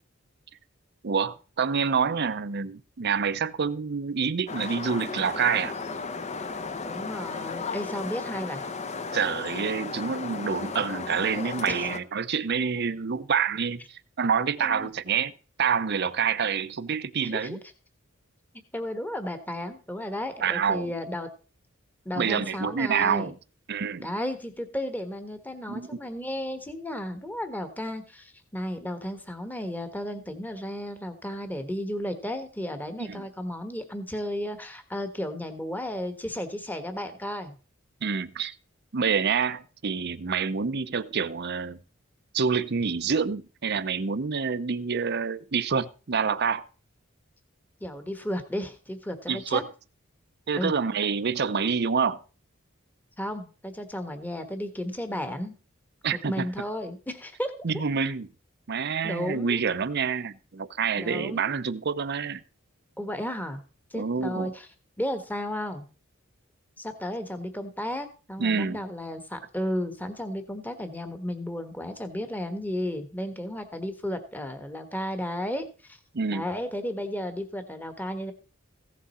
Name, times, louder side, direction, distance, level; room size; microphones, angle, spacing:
voice 1, 1.0-5.7 9.1-15.3 15.6-17.6 20.4-20.9 22.1-23.3 23.7-24.1 25.7-25.9 33.0-33.2 38.0-38.6 38.9-41.8 42.3-46.7 49.3-49.6 50.5-52.2 56.0-56.5 57.6-58.3 58.7-62.4 63.9-64.5 68.4-68.8 76.1-76.4, right 6 dB, 55° right, 0.6 m, -27 dB
sound 1, 4.5-12.0, left 4 dB, 35° left, 0.8 m, -35 dB
voice 2, 6.8-8.6 11.7-11.8 14.6-14.9 17.2-17.6 18.7-21.3 22.0-23.3 24.0-37.5 47.8-49.6 50.6-50.7 53.2-55.5 56.1-57.5 59.0-59.6 61.0-61.5 63.0-63.6 63.9-64.7 65.0-65.9 66.8-76.0 76.3-78.3, left 1 dB, 10° left, 1.3 m, -33 dB
15.5 x 7.5 x 4.2 m
head